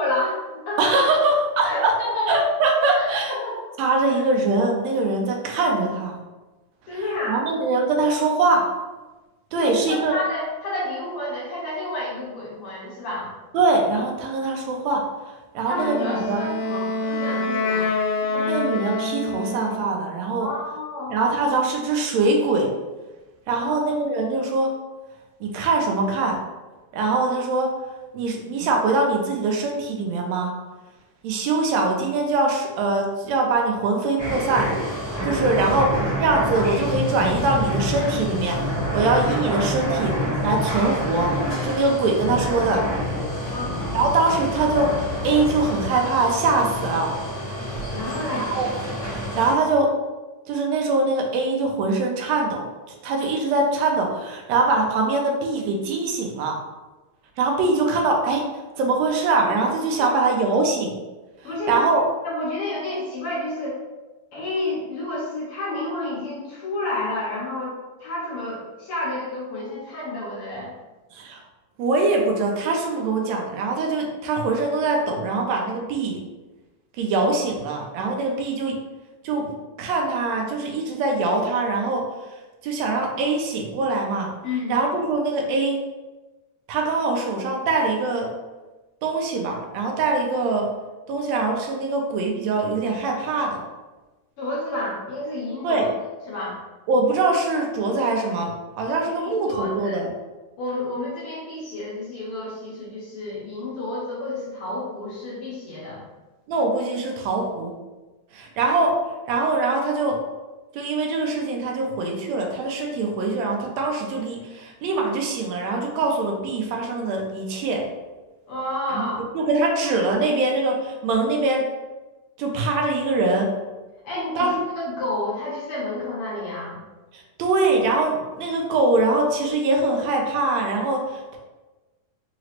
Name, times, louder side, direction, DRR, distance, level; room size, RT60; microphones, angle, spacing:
voice 1, 0.0-0.9 1.6-2.3 3.0-3.6 4.1-4.2 6.9-7.4 9.6-13.3 15.7-18.5 20.4-21.1 23.5-23.9 35.3-35.7 43.4-44.1 47.9-48.5 60.0-60.1 61.4-61.8 62.2-63.8 64.3-67.7 68.0-70.7 84.4-84.8 94.4-95.9 96.3-96.6 99.2-100.0 100.6-106.0 118.5-119.2 124.0-124.5 124.8-126.8, left 1 dB, 65° left, -6 dB, 1.4 m, -30 dB
voice 2, 0.8-2.0 2.3-3.3 3.8-6.2 6.9-7.0 7.3-8.7 9.5-10.2 13.5-16.4 18.5-20.5 21.1-22.7 23.5-24.7 25.4-26.4 26.9-27.7 28.1-30.5 31.2-34.7 35.2-35.9 36.2-41.4 41.6-42.9 43.9-47.2 48.5-48.7 49.3-49.9 50.5-52.7 53.0-56.6 57.4-58.5 58.8-60.9 61.7-62.0 71.1-71.4 71.8-76.2 77.0-78.8 79.2-82.1 82.6-84.3 84.7-85.8 86.7-88.3 89.0-90.7 91.1-93.6 95.6-95.9 96.9-100.1 106.5-107.7 108.3-109.0 109.3-110.2 110.7-117.8 118.9-121.7 122.4-123.5 124.3-124.6 127.1-131.4, right 3 dB, 80° right, 1 dB, 1.6 m, -23 dB
Wind instrument woodwind instrument, 15.7-20.0, left 3 dB, 85° left, 2.0 m, -26 dB
sound 1, 34.2-49.5, equal, 50° left, 0.4 m, -27 dB
4.9 x 3.0 x 2.9 m, 1.2 s
omnidirectional pair, 3.6 m